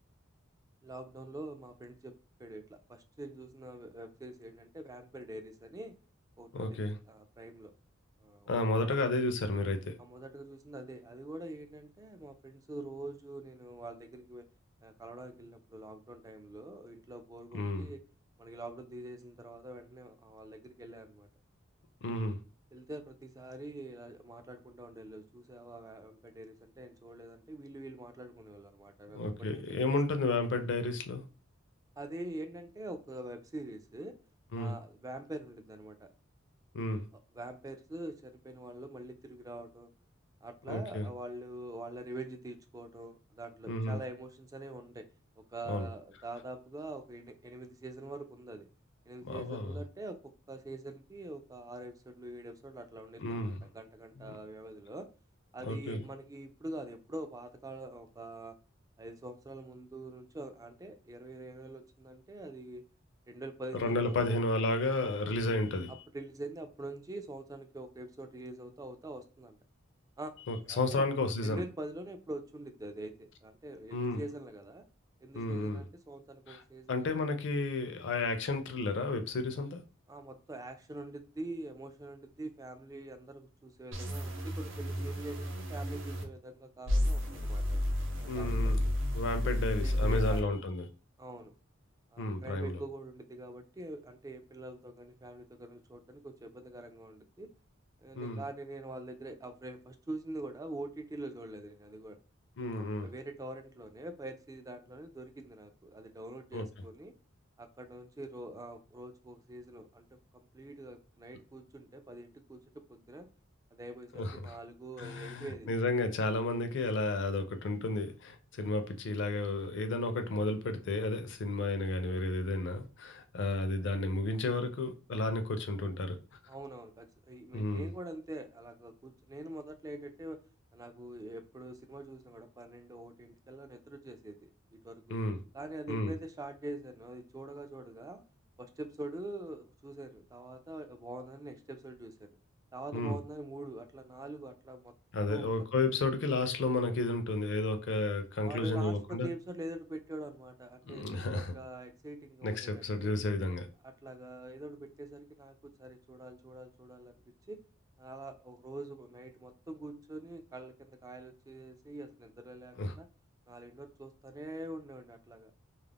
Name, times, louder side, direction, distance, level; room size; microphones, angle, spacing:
voice 1, 0.8-6.0 6.4-6.8 7.1-7.7 8.2-9.0 10.0-14.5 14.8-18.0 18.4-21.3 22.7-29.9 32.0-34.2 34.5-36.1 37.3-39.9 40.4-45.1 45.4-48.7 49.1-55.1 55.5-58.6 59.0-62.8 63.3-64.4 65.5-69.6 70.2-70.3 70.6-71.1 71.4-74.9 75.2-77.1 80.1-87.8 88.2-88.7 89.4-90.6 91.2-91.6 92.1-97.5 98.0-102.2 102.7-107.2 107.6-113.3 113.7-115.7 126.5-130.4 130.7-135.2 135.5-138.2 138.6-142.4 142.7-144.9 145.3-145.5 148.4-153.1 153.8-157.6 158.0-163.1 163.5-165.5, right 1 dB, 15° right, 0.3 m, -45 dB
voice 2, 6.5-7.0 8.5-10.0 17.5-17.9 22.0-22.4 29.1-31.2 34.5-34.7 36.7-37.0 40.7-41.1 43.7-44.0 45.7-45.9 49.2-49.8 53.2-53.6 55.7-56.0 63.7-65.9 70.5-71.6 73.9-74.2 75.3-75.8 76.5-76.6 76.9-79.8 88.3-88.8 89.1-90.9 92.2-92.8 98.1-98.4 102.6-103.1 106.5-106.7 114.2-114.6 115.0-126.2 127.5-127.9 135.1-135.4 135.9-136.1 142.9-143.2 145.1-149.3 150.9-151.5 152.4-153.7 162.8-162.9, left 2 dB, 60° left, 0.4 m, -32 dB
sound 1, 83.9-86.2 86.9-90.4, left 1 dB, 65° right, 0.7 m, -32 dB
2.3 x 2.0 x 3.3 m
head